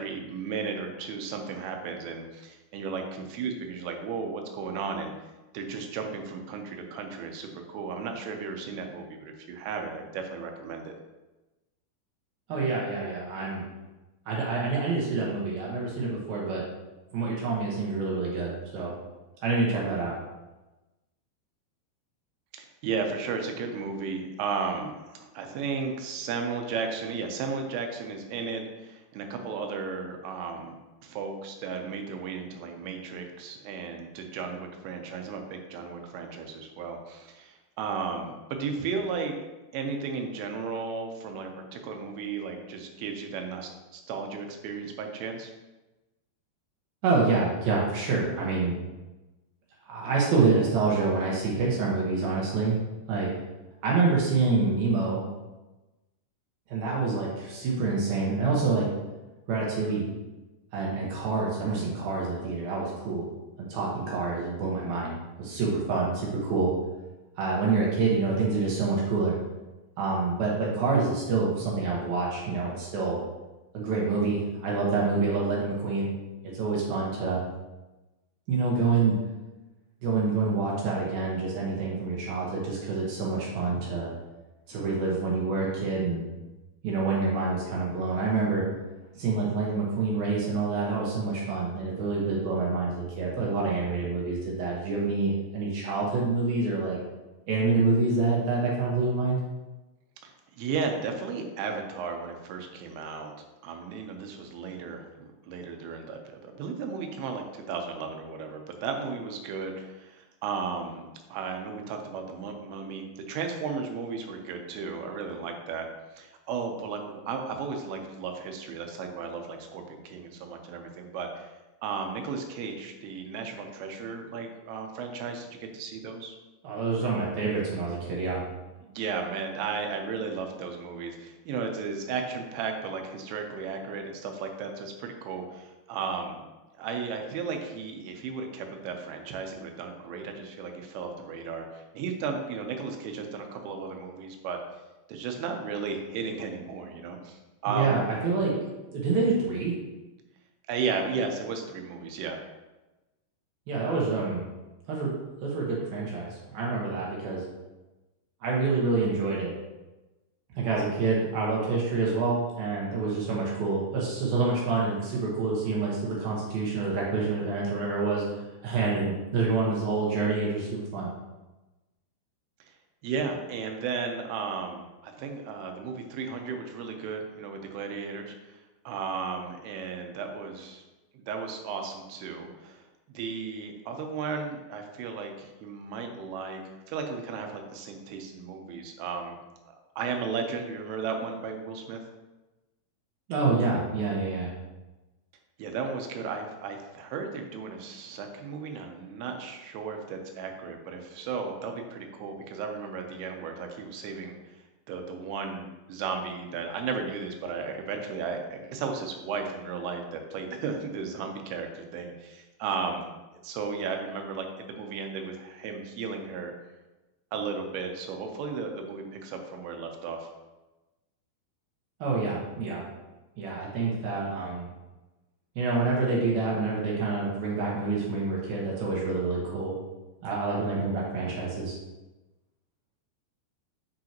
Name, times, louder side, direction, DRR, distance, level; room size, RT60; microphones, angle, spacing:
voice 1, 0.0-5.1 5.5-10.9 22.5-30.8 31.0-39.4 39.7-45.5 100.2-100.3 100.6-103.3 103.6-121.5 121.8-126.3 128.8-136.4 136.8-144.6 145.1-148.0 150.7-152.4 173.0-180.8 181.1-182.8 183.1-189.4 189.7-192.0 195.6-204.3 204.9-216.5 217.3-220.3, right 5 dB, 85° right, 4 dB, 3.4 m, -35 dB
voice 2, 12.5-13.6 14.3-16.6 17.1-18.9 19.4-20.2 47.0-48.7 49.9-52.8 53.1-53.3 53.8-55.2 56.7-58.9 59.5-60.0 60.7-63.3 63.6-65.1 65.4-66.7 67.4-69.4 70.0-73.2 73.7-76.1 76.4-77.4 78.5-79.1 80.0-84.1 84.7-86.3 86.8-88.7 89.2-97.0 97.5-99.4 126.6-128.4 147.7-148.5 148.9-149.7 153.7-154.4 154.9-155.1 155.4-157.4 158.4-159.5 160.5-171.1 193.3-194.5 222.0-222.8 223.4-224.7 225.6-229.8 230.2-231.7, right 4 dB, 65° right, -4 dB, 2.5 m, -27 dB
8.8 x 6.4 x 2.9 m, 1.1 s
omnidirectional pair, 5.6 m